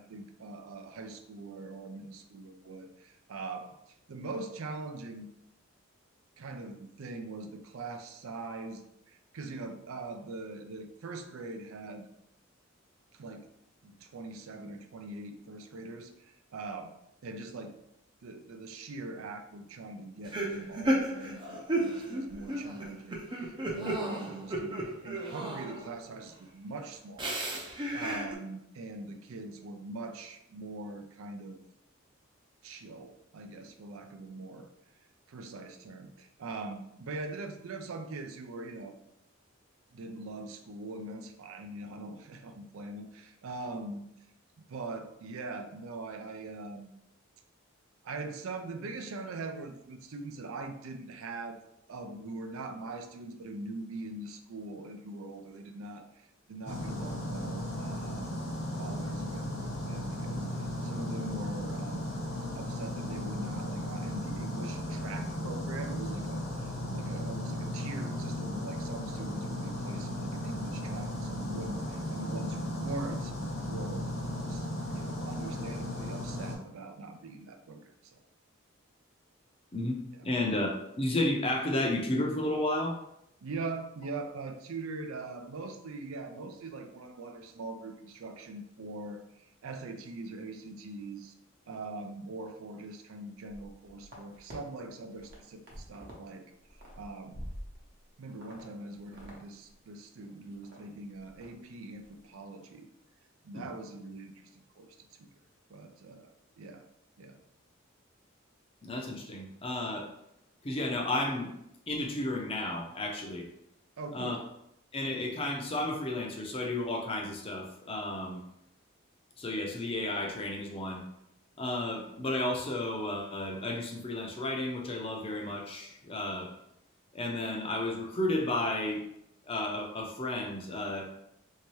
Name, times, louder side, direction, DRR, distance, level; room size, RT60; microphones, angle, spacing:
voice 1, 0.0-5.3 6.4-12.1 13.1-13.5 13.8-16.9 17.2-17.7 18.2-27.3 27.6-31.6 32.6-34.7 35.3-39.0 39.9-44.1 44.6-46.9 48.0-51.6 51.9-58.3 58.8-62.1 62.5-73.3 73.7-74.1 74.5-78.2 80.1-80.3 83.4-91.3 91.7-96.4 97.0-97.4 98.2-102.9 103.4-104.9 105.2-105.3 105.7-106.8 107.2-107.4 114.0-114.4, right 2 dB, 90° right, 6 dB, 0.4 m, -42 dB
sound 1, 20.2-26.1 27.2-28.4, right 1 dB, 25° right, 0.5 m, -33 dB
sound 2, 56.6-76.5, left 1 dB, 50° left, 1.0 m, -36 dB
voice 2, 80.2-80.7 81.0-82.9 103.5-103.7 108.8-110.1 110.6-111.5 111.9-113.4 114.1-114.4 114.9-118.4 119.4-121.0 121.6-126.5 127.1-129.0 129.5-131.1, left 1 dB, 25° left, 0 dB, 0.6 m, -32 dB
sound 3, 93.4-94.6 95.0-96.2 96.5-98.0 98.4-98.6 98.9-99.4 99.7-99.8 100.2-100.8 101.2-101.5 101.8-102.1, equal, 55° right, 0.9 m, -47 dB
3.4 x 2.8 x 3.1 m, 0.78 s
head